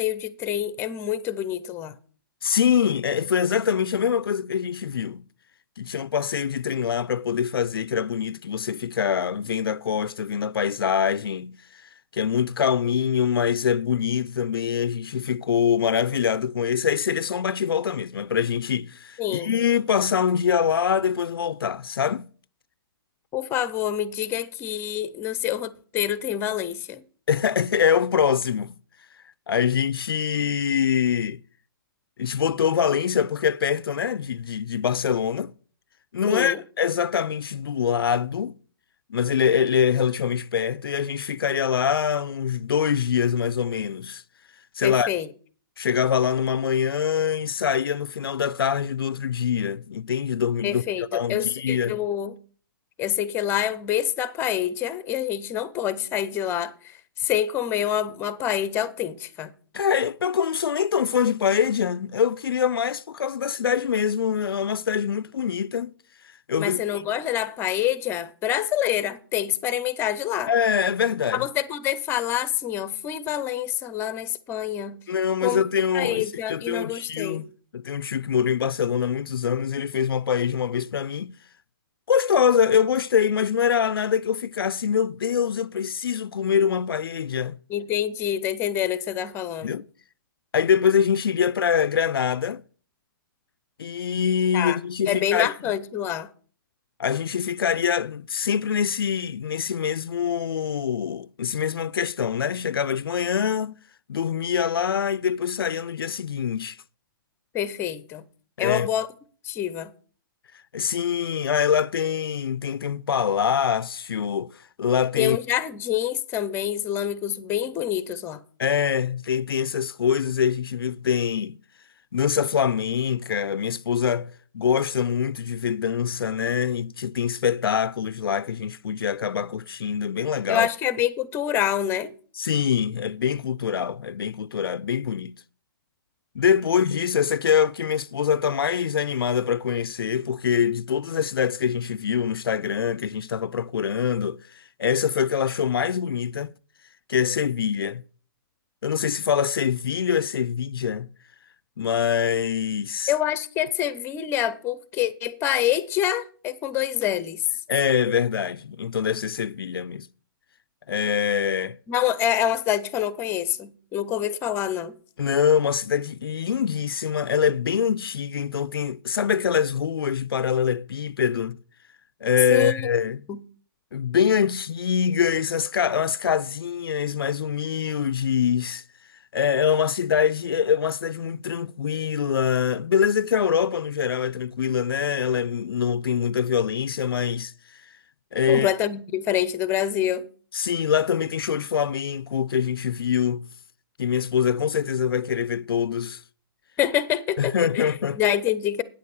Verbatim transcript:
passeio de trem é muito bonito lá. Sim, é, foi exatamente a mesma coisa que a gente viu. Que tinha um passeio de trem lá para poder fazer, que era bonito, que você fica vendo a costa, vendo a paisagem, que é muito calminho, mas é bonito também. A gente ficou maravilhado com esse. Aí seria só um bate-volta mesmo, é pra gente Sim. ir passar um dia lá, depois voltar, sabe? Por favor, me diga que no seu roteiro tem Valência. É o próximo. A gente, a gente botou Valência porque é perto, né, de, de, de Barcelona. Não é Sim. exatamente do lado, mas ele, é- ele é relativamente perto e a gente ficaria lá uns dois dias mais ou menos. Sei lá, Perfeito. chegava lá numa manhã e saía no final da tarde do outro dia, entende? Dormi, dormia Perfeito. lá um Eu, dia. eu, eu sei que lá é o berço da paella e a gente não pode sair de lá sem comer uma, uma paella autêntica. Cara, eu, pior que eu não sou nem tão fã de paella, eu queria mais por causa da cidade mesmo. É uma cidade muito bonita. Eu Mas vi. você não gosta da paella brasileira? Tem que experimentar de lá. É, é Pra verdade. você poder falar assim, ó, fui em Valência, lá na Espanha, Não, mas comi eu tenho, esse- paella eu e tenho um não tio, gostei. eu tenho um tio que morou em Barcelona há muitos anos, e ele fez uma paella uma vez pra mim. Gostosa, eu gostei, mas não era nada que eu ficasse, meu Deus, eu preciso comer uma paella, Entendi, tô entendendo o que você tá falando. entendeu? Aí depois a gente iria pra Granada e a Tá. gente É bem ficaria, marcante lá. a gente ficaria sempre nesse, nesse mesmo, nesse mesma questão, né? Chegava de manhã, dormia lá e depois saía no dia seguinte. Perfeito. É uma É, boa alternativa. sim, aí lá tem, tem, tem um palácio, lá Tem tem, uns jardins também islâmicos bem bonitos lá. é, tem, tem essas coisas, aí a gente viu que tem dança flamenca, minha esposa gosta muito de ver dança, né? E te- tem espetáculos lá que a gente podia acabar curtindo, é bem Eu legal. acho que é bem cultural, né? Sim, é bem cultural, é bem cultural, é bem bonito. Depois disso, essa aqui é o que minha esposa tá mais animada para conhecer, porque de todas as cidades que a gente viu no Instagram, que a gente estava procurando, essa foi a que ela achou mais bonita, que é Sevilha. Eu não sei se fala Sevilha ou é Sevilla, Eu mas acho que é Sevilha, porque paella é com dois L's. é verdade. Então deve ser Sevilha mesmo. É... Não, é, é uma cidade que eu não conheço. Nunca ouvi falar, não. Não, uma cidade lindíssima. Ela é bem antiga, então tem, sabe aquelas ruas de paralelepípedo? Sim, É, bem antigas, as ca- umas casinhas mais humildes. É é uma cidade, é é uma cidade muito tranquila. Beleza que a Europa no geral é tranquila, né? Ela é- não tem muita violência, mas completamente diferente do Brasil. sim, lá também tem show de flamenco que a gente viu, que minha esposa com certeza vai querer ver todos. Já entendi que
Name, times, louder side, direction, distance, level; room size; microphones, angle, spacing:
voice 1, 0.0-2.0 19.2-19.5 23.3-27.0 36.3-36.6 44.8-45.3 50.6-52.4 53.0-59.5 66.6-70.5 71.3-75.0 75.4-75.6 75.9-77.5 87.7-89.8 94.5-94.8 95.1-96.3 107.5-108.2 108.6-109.1 109.4-109.9 115.2-118.4 130.5-132.1 153.1-157.4 161.9-165.0 172.5-172.9 173.3-173.4 188.5-190.3 196.8-198.8, left 11 dB, 20° left, 0.6 m, -26 dB
voice 2, 2.4-5.2 5.8-11.8 12.1-22.3 27.3-28.8 29.5-31.4 32.2-35.5 36.1-38.6 39.1-44.2 44.8-45.1 45.8-50.8 51.1-52.0 59.7-65.9 66.5-67.0 70.5-71.5 75.1-77.5 77.7-81.3 82.1-87.6 89.6-89.8 90.5-92.6 93.8-95.5 97.0-103.7 104.1-106.8 108.6-108.9 110.7-114.5 114.8-115.4 118.6-121.6 122.1-130.7 132.4-135.3 136.4-146.5 147.1-148.0 148.8-151.1 151.8-153.1 157.7-160.1 160.9-161.8 165.2-171.6 172.2-173.3 173.9-178.8 179.3-187.8 188.3-188.7 190.5-193.5 194.0-196.2 197.4-198.2, left 8 dB, 85° left, 0.4 m, -24 dB
9.1 x 6.5 x 6.8 m
hypercardioid pair, 140°, 12 cm